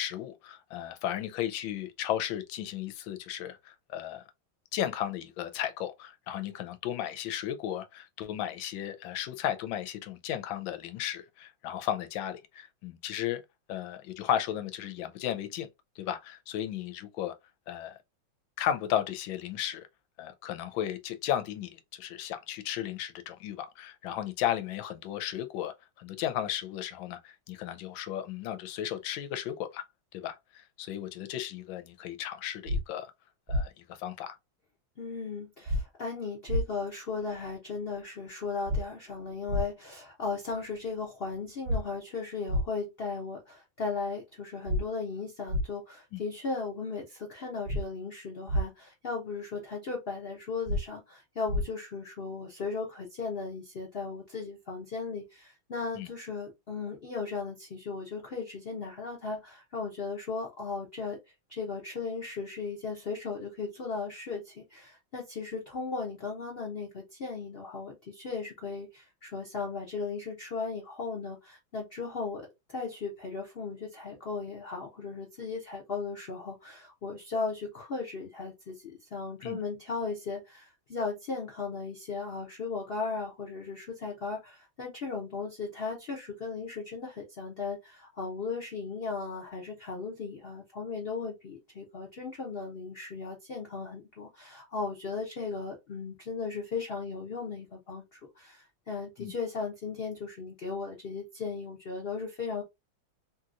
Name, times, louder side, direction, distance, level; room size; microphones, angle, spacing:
voice 1, 0.0-4.2 4.7-13.4 13.7-15.7 16.0-17.3 17.7-18.0 18.6-19.9 20.2-29.8 30.1-33.1 33.5-33.7 34.0-34.4 46.1-46.2 56.0-56.1 79.4-79.6 99.2-99.3, left 11 dB, 90° left, 1.4 m, -34 dB
sound 1, 32.7-32.8 33.5-33.6 35.7-35.8 36.5-36.6 38.7-38.8 39.5-39.6 41.7-41.8 42.5-42.6 44.7-44.8 45.5-45.6 47.7-47.8 48.5-48.6 50.7-50.8 51.5-51.6, left 1 dB, 65° right, 0.9 m, -27 dB
voice 2, 35.0-61.2 61.5-102.6, left 4 dB, 60° left, 0.6 m, -36 dB
3.0 x 2.8 x 2.4 m
omnidirectional pair, 2.1 m